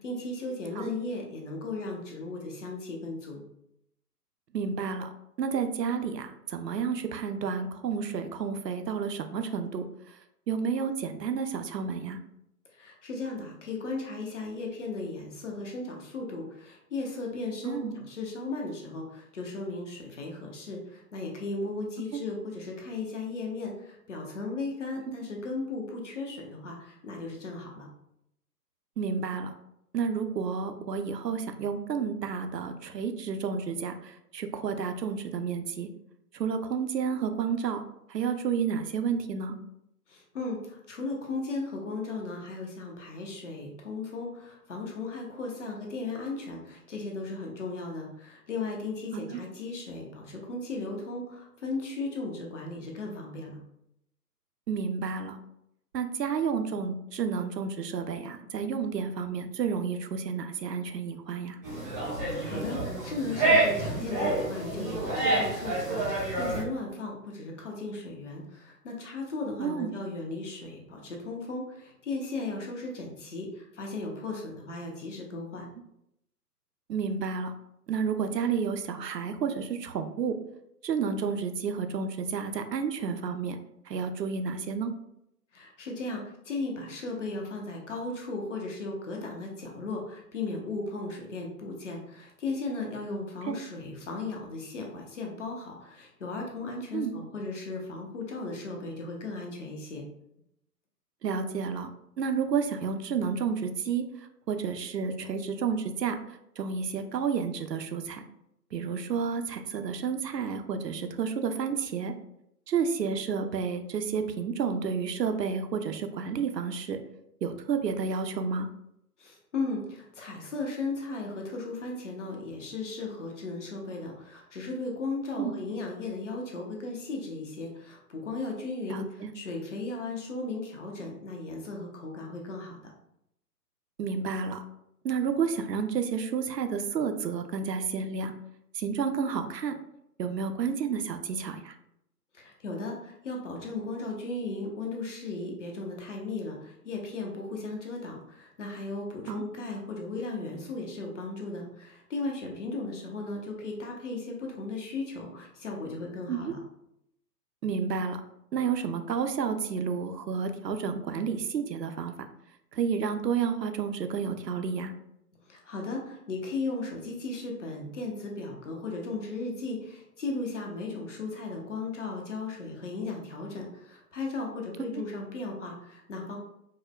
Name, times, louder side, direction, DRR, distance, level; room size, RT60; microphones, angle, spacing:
voice 1, 0.0-3.4 12.7-27.9 40.1-53.6 62.3-75.7 85.5-100.0 119.2-132.9 142.3-156.6 165.5-176.4, left 3 dB, 45° left, 1 dB, 0.8 m, -36 dB
voice 2, 4.5-5.1 5.4-10.2 10.5-12.2 17.6-18.0 22.1-22.2 25.1-25.2 29.0-29.5 29.9-35.9 36.3-37.8 38.1-39.6 49.1-49.4 54.7-55.4 55.9-61.6 69.6-69.9 76.9-77.5 77.9-80.4 80.8-83.6 83.9-84.9 93.4-93.6 96.9-97.1 101.2-101.9 102.2-108.2 108.7-112.1 112.7-117.0 117.4-118.7 125.4-125.5 128.9-129.3 134.0-134.6 135.0-138.3 138.7-139.7 140.2-141.8 149.3-149.4 156.3-156.6 157.6-158.2 158.5-162.1 162.7-164.9 175.0-175.1, right 6 dB, 80° right, 7 dB, 0.6 m, -31 dB
sound 1, 61.6-66.6, right 2 dB, 5° right, 0.6 m, -28 dB
4.7 x 2.1 x 2.2 m, 0.79 s
figure-of-eight pair, 135°, 49 cm